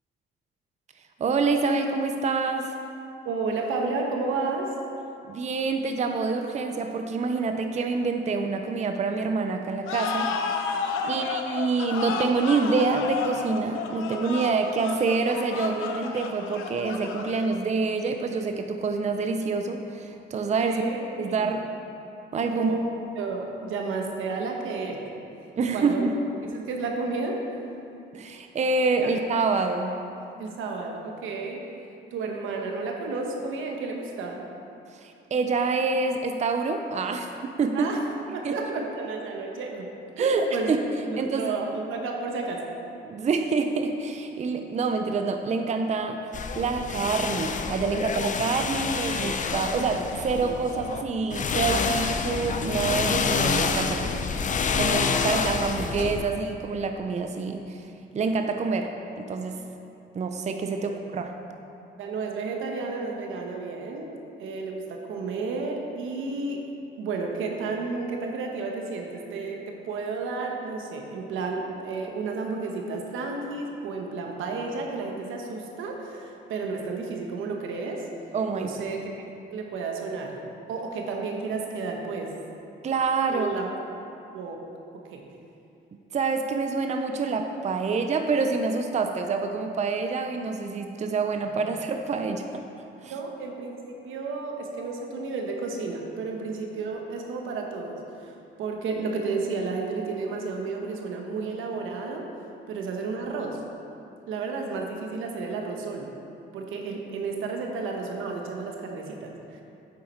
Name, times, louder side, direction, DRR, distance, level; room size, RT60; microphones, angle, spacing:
voice 1, 1.2-2.8 5.3-10.3 11.1-20.8 21.2-21.6 22.3-22.7 25.6-26.1 28.1-30.0 34.9-37.9 38.4-38.5 40.2-40.8 41.2-41.5 43.0-46.2 46.6-54.2 54.7-57.9 58.1-58.9 59.2-59.6 60.1-61.3 78.3-78.8 82.8-83.5 86.1-92.6 93.0-93.1, right 4 dB, 35° right, 5 dB, 0.5 m, -27 dB
voice 2, 3.2-4.7 11.0-11.2 20.6-21.5 22.5-22.8 23.2-25.0 25.7-26.0 26.4-27.4 29.0-29.1 30.4-31.6 32.1-34.5 37.7-38.0 38.3-40.7 41.1-42.7 53.8-54.2 55.9-56.0 60.8-61.0 62.0-66.6 67.0-78.1 78.5-79.2 79.5-80.4 80.7-82.3 83.3-83.7 84.3-84.6 85.1-85.2 93.0-102.3 102.7-103.6 104.3-106.1 106.5-109.6, right 4 dB, 85° right, 1 dB, 1.1 m, -32 dB
sound 1, 9.9-17.7, left 5 dB, 90° left, 0.6 m, -32 dB
sound 2, 46.3-51.0 51.3-56.2, left 5 dB, 40° left, 0.6 m, -28 dB
8.6 x 6.9 x 4.4 m, 2.7 s
cardioid pair, 90°, 20 cm